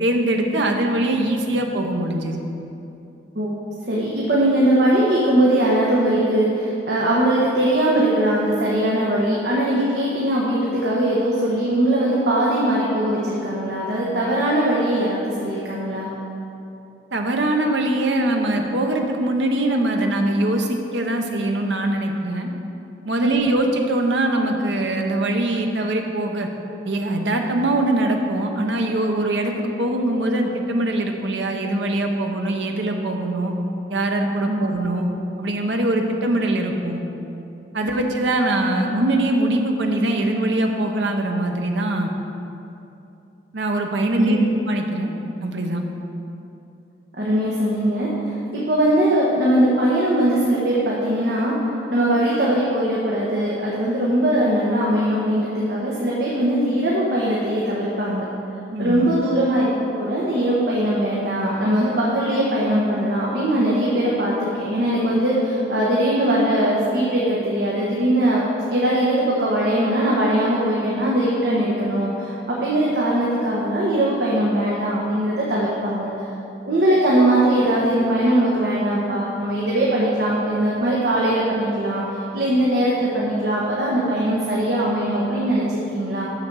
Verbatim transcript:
தேர்ந்தெடுத்து அதன் வழியா ஈஸியா போக முடிஞ்சது. ஓ! சரி. இப்ப நீங்க இந்த வழி கேட்கும்போது யாராவது உங்களுக்கு அ அவங்களுக்கு தெரியாம இருக்கலாம் அந்த சரியான வழி. ஆனா நீங்க கேட்டீங்க அப்படின்றதுக்காக ஏதோ சொல்லி உங்கள வந்து பாதை மாறி போக வச்சிருக்காங்களா? அதாவது தவறான வழிய யாராவது சொல்லியிருக்காங்களா? தவறான வழிய நம்ம போகறதுக்கு முன்னாடியே நம்ம அத நாங்க யோசிக்க தான் செய்யணும்னு நான் நினைக்கிறேன். முதல்லயே யோசிச்சுட்டோம்னா, நமக்கு அந்த வழி தவறி போக எ எதார்த்தமா ஒண்ணு நடக்கும். ஆனா, யோ ஒரு இடத்துக்கு போகும்போது அந்த திட்டமிடல் இருக்கும் இல்லையா? எது வழியா போகணும்? எதுல போகணும்? யார் யார் கூட போகணும்? அப்படிங்கிற மாரி ஒரு திட்டமிடல் இருக்கும். அத வச்சு தான் நான் முன்னாடியே முடிவு பண்ணி தான் எது வழியா போகலாங்கிற மாதிரி தான் நான் ஒரு பயணத்தையே ம். தீர்மானிக்கிறேன். அப்படிதான். அருமையா சொன்னீங்க. இப்போ வந்து நம்ம இந்த பயணம் வந்து சில பேர் பார்த்தீங்கன்னா, நம்ம வழி தவறி போயிடக்கூடாது. அது வந்து ரொம்ப நல்லா அமையணும் அப்படின்றதுக்காக சில பேர் வந்து இந்த இரவு பயணத்தையே தவிர்ப்பாங்க. ரொம்ப ம். தூரமா இருந்தா கூட இந்த இரவு பயணம் வேண்டாம். நம்ம வந்து பகல்லேயே பயணம் பண்ணலாம் அப்படின்னு நான் நெறைய பேர பார்த்துருக்கேன். ஏன்னா எனக்கு வந்து அ திடீர்னு வர ஸ்பீட் பிரேக்கர் தெரியாது. திடீர்னு ஏதாவது இடது பக்கம் வளையணும்னா நான் வளையாம போயிட்டேன்னா, அந்த யூ டர்ன் எடுக்கணும். அப்படிங்கிற காரணத்துக்காகலாம் இரவு பயணம் வேண்டாம் அப்படிங்கிறத தவிர்ப்பாங்க. உங்களுக்கு அந்த மாதிரி ஏதாவது இந்த பயணம் நமக்கு வேண்டாம்ப்பா. நம்ம இதவே பண்ணிக்கலாம். இந்த மாரி காலையில பண்ணிக்கலாம். இல்ல இந்த நேரத்தில பண்ணிக்கலாம். அப்பதான் அந்த பயணம் சரியா அமையும் அப்படின்னு நினைச்சிருக்கீங்களா?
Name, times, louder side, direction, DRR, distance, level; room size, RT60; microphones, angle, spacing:
voice 1, 0.0-2.4 17.1-22.5 23.0-26.5 26.8-33.5 33.9-35.1 35.4-37.0 37.7-42.1 43.5-44.4 44.6-45.1 45.4-45.9 58.7-59.1, right 1 dB, 75° right, 3 dB, 0.9 m, -22 dB
voice 2, 3.9-16.1 23.2-23.3 34.5-34.7 37.8-38.1 44.2-44.4 47.2-58.2 58.8-68.4 68.7-76.1 76.6-82.0 82.3-86.3, right 1 dB, 60° right, -6 dB, 1.2 m, -20 dB
6.9 x 6.6 x 6.2 m, 2.8 s
head